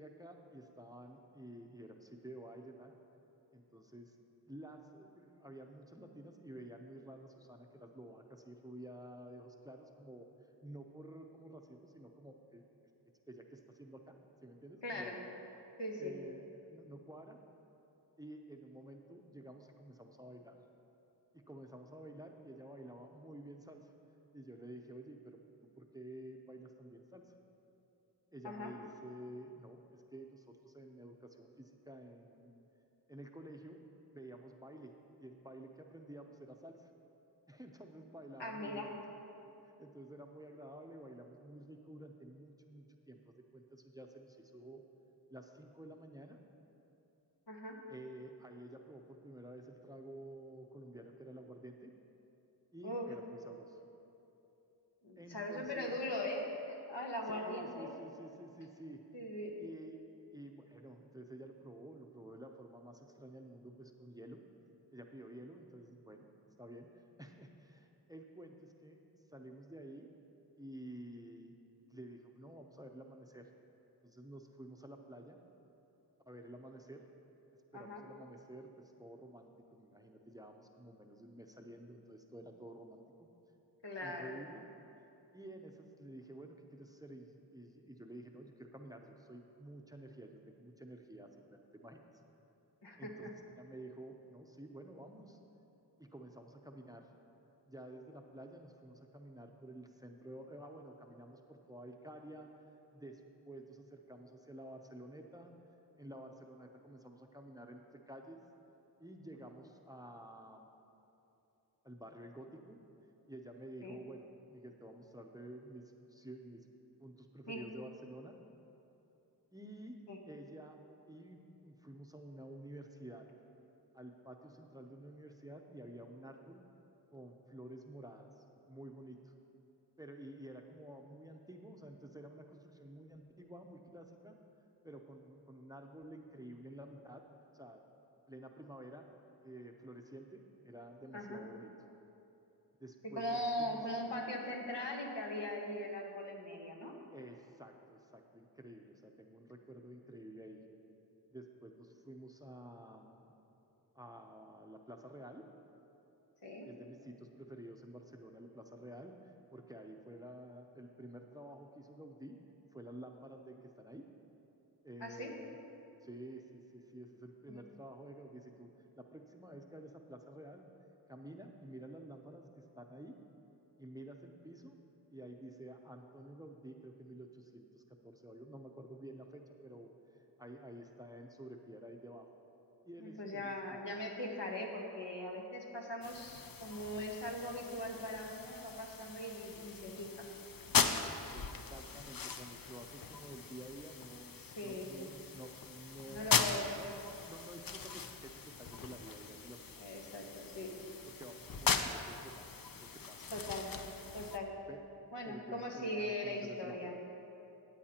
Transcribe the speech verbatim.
acá estaban, y, y era un sitio de baile y tal. Entonces, las, eh, habían muchas latinas y veían muy rara a Susana, que era eslovaca, así rubia, de ojos claros, como no por como racismo, sino como eh, es- ella que está haciendo acá, ¿sí me entiendes? Como Claro, sí, sí. eh, no, no cuadra. Y en un momento llegamos y comenzamos a bailar. Y comenzamos a bailar y ella bailaba muy bien salsa. Y yo le dije, oye, pero ¿tú por qué bailas tan bien salsa? Ella me Ajá. dice, no, es que nosotros en educación física en, en el colegio veíamos baile y el baile que aprendíamos era salsa. Entonces bailaba Ah, muy mira. bonito. Entonces era muy agradable, bailamos muy rico durante mucho, mucho tiempo. Haz de cuenta, eso ya se nos hizo las cinco de la mañana. Ajá. Eh, ahí ella probó por primera vez el trago colombiano que era el aguardiente y era Uf, muy sabroso. sabroso pero Entonces, duro, ¿eh? Al sí, sí, aguardiente. sí, sí, sí, sí, sí. Sí, sí. Y, y bueno, entonces ella lo probó, lo probó de la forma más extraña del mundo, pues con hielo. Ella pidió hielo, entonces, bueno, está bien. El cuento es que salimos de ahí y le dije, no, vamos a ver el amanecer. Entonces nos fuimos a la playa a ver el amanecer. Esperamos el Ajá. amanecer, pues todo romántico. Imagínate, llevábamos como menos de un mes saliendo, entonces todo era todo romántico, Claro. increíble. Y en esas le dije, bueno, ¿qué quieres hacer? Y, y, y yo le dije, no, yo quiero caminar, yo soy mucha energía, yo tengo mucha energía, Silvia, no te imaginas. Entonces ella me dijo, no, sí, bueno, vámonos. Y comenzamos a caminar. Ya desde la playa nos fuimos a caminar por el centro, eh, ah, bueno, caminamos por toda Icaria, después nos acercamos hacia la Barceloneta, en la Barceloneta comenzamos a caminar entre calles y llegamos a, al barrio El Gótico y ella me dijo, Sí. bueno, Miguel, te voy a mostrar de mis, ci- mis puntos preferidos de Sí, Barcelona y sí. ella y fuimos a una universidad, al patio central de una universidad y había un árbol con flores moradas, muy bonito. Pero y, y era como muy antiguo, o sea, entonces era una construcción muy antigua, muy clásica, pero con, con un árbol increíble en la mitad, o sea, plena primavera, eh, floreciente, era demasiado Ajá. bonito. Y Después nos como, como un fuimos, patio central y que había allí el árbol en medio, ¿no? exacto, exacto, increíble, o sea, tengo un recuerdo increíble ahí. Después nos fuimos a, a la Plaza Real, es de Sí. mis sitios preferidos en Barcelona, la Plaza Real, porque ahí fue la, el primer trabajo que hizo Gaudí, fue las lámparas de que están ahí. ¿Ah, sí? Eh, sí, sí, sí, sí, ese es el primer Mm. trabajo de Gaudí. Si tú la próxima vez que vayas a Plaza Real, camina y mira las lámparas que están ahí y miras el piso y ahí dice Antonio Gaudí, creo que mil ochocientos catorce o algo, no me acuerdo bien la fecha, pero ahí, ahí está en sobre piedra ahí debajo. Y él, es, Pues él ya, ya escribió. me fijaré, porque a veces pasamos, como es algo habitual para uno, va pasando y ni, ni se fija. Exactamente, cuando lo haces como del día a día, no, no, Sí, no, sí. no, No lo no, ves. no, no disfrutas los pequeños detalles de la vida, digámoslo así, Exacto, sí. porque vamos como en piloto automático, es lo que pasa. Total, total. Pe- pero Bueno, yo ¿cómo quisiera sigue la conocer ese lugar. historia?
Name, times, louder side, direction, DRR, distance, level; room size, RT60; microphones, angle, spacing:
voice 1, 0.0-3.0 3.5-4.2 4.5-10.3 10.6-12.6 13.3-14.1 14.4-15.2 16.0-17.4 18.2-20.6 21.5-23.9 24.3-25.4 25.8-27.3 28.3-32.6 33.1-33.8 34.1-34.9 35.2-36.9 37.5-39.0 39.6-44.8 45.3-46.4 47.9-51.9 52.7-53.8 55.2-55.9 57.3-59.0 59.6-60.0 60.3-64.4 64.9-66.3 66.6-69.0 69.3-70.1 70.6-71.6 71.9-73.5 74.0-75.4 76.3-77.0 77.7-83.3 84.0-84.7 85.3-92.0 93.0-95.4 96.0-97.1 97.7-102.6 102.9-105.5 106.0-108.4 109.0-110.7 111.8-112.8 113.3-116.7 117.0-118.4 119.5-120.0 120.3-120.8 121.1-123.3 123.9-126.6 127.1-129.3 130.0-134.3 134.8-137.2 137.5-137.8 138.3-139.1 139.4-141.7 142.8-143.8 147.1-150.6 151.3-153.3 153.9-155.4 156.6-162.4 162.7-164.1 164.8-165.6 166.0-168.7 169.0-170.6 171.1-173.1 173.8-174.8 175.1-182.3 182.8-183.8 191.3-196.3 196.8-196.9 197.2-199.8 201.0-203.2 204.7-204.8 205.2-207.0, right 1 dB, 10° right, 3 dB, 0.6 m, -51 dB
voice 2, 14.8-15.2 15.8-16.1 28.4-28.7 38.4-38.9 47.5-47.8 52.8-53.1 55.0-57.9 59.1-59.6 77.7-78.0 83.8-84.3 92.8-93.3 113.8-114.0 117.5-117.6 120.1-120.2 141.1-141.4 143.2-146.9 156.4-156.7 165.0-165.3 167.5-167.6 183.0-190.3 194.4-194.9 196.1-196.8 199.8-200.7 203.3-203.7 204.1-204.5 205.1-206.9, left 1 dB, 80° left, 0 dB, 1.2 m, -40 dB
sound 1, 186.0-204.4, left 6 dB, 55° left, 0.5 m, -39 dB
13.5 x 9.0 x 2.9 m, 2.9 s
wide cardioid pair, 55°, 41 cm